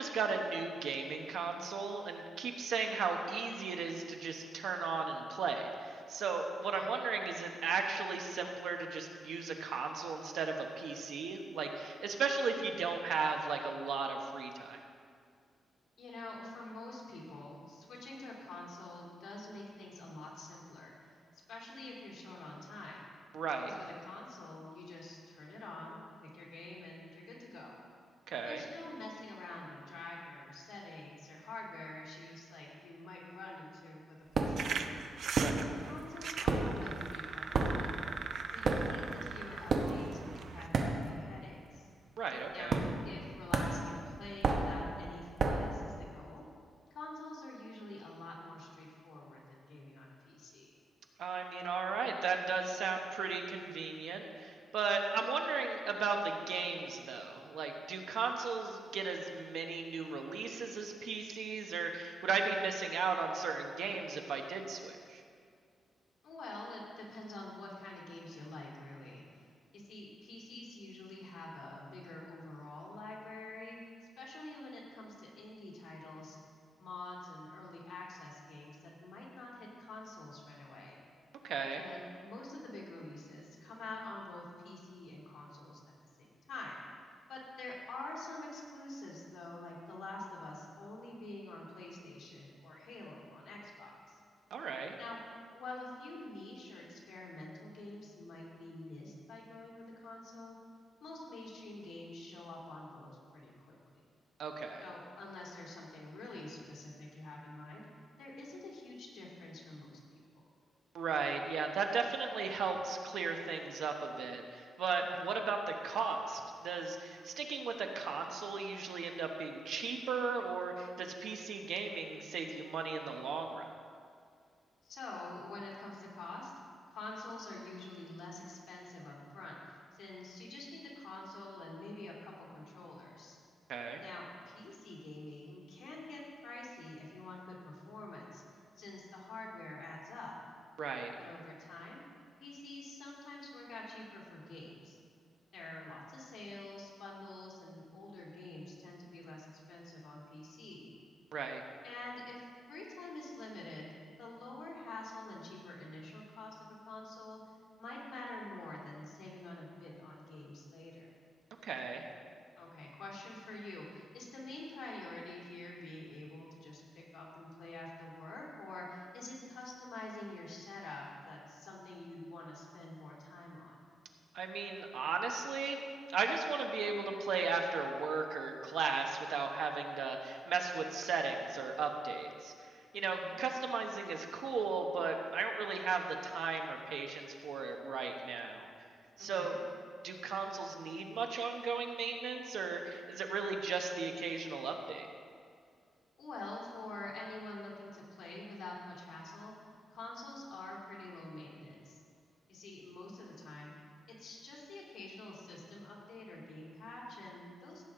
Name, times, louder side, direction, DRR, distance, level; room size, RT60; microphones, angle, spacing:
voice 1, 0.0-14.8 23.3-23.7 28.3-28.6 35.4-35.6 42.2-42.8 51.2-65.2 81.4-81.8 94.5-95.0 104.4-104.8 110.9-123.7 133.7-134.0 140.8-141.1 151.3-151.6 161.6-162.1 174.3-175.8 176.1-188.7 189.2-189.5 190.0-195.1, right 5 dB, 80° right, 4 dB, 1.1 m, -36 dB
voice 2, 16.0-21.1 21.5-23.1 23.7-27.8 28.4-34.9 35.5-37.9 38.5-41.9 42.5-42.7 43.0-46.5 46.9-50.7 55.1-55.2 66.2-69.2 69.7-73.8 74.2-76.4 76.8-81.0 81.7-85.8 86.2-86.8 87.3-94.2 95.0-95.2 95.5-100.6 101.0-104.0 104.8-107.9 108.2-110.0 115.1-115.2 124.8-126.5 126.9-133.4 134.0-138.4 138.7-140.4 141.2-142.0 142.4-145.0 145.5-150.9 151.8-152.4 152.7-157.4 157.8-161.1 162.5-173.8 182.9-183.4 189.2-189.6 196.2-202.0 202.5-203.7 204.2-207.8, left 2 dB, 75° left, -3 dB, 2.8 m, -48 dB
carpet-beating, 34.3-34.7 35.3-36.0 36.2-41.4 41.6-41.9 42.7-43.2 43.5-45.8, right 3 dB, 50° right, 1.0 m, -32 dB
sound 1, 34.6-40.7, right 6 dB, 65° right, 0.6 m, -41 dB
16.0 x 8.4 x 3.8 m, 2.2 s
wide cardioid pair, 160°, 0 cm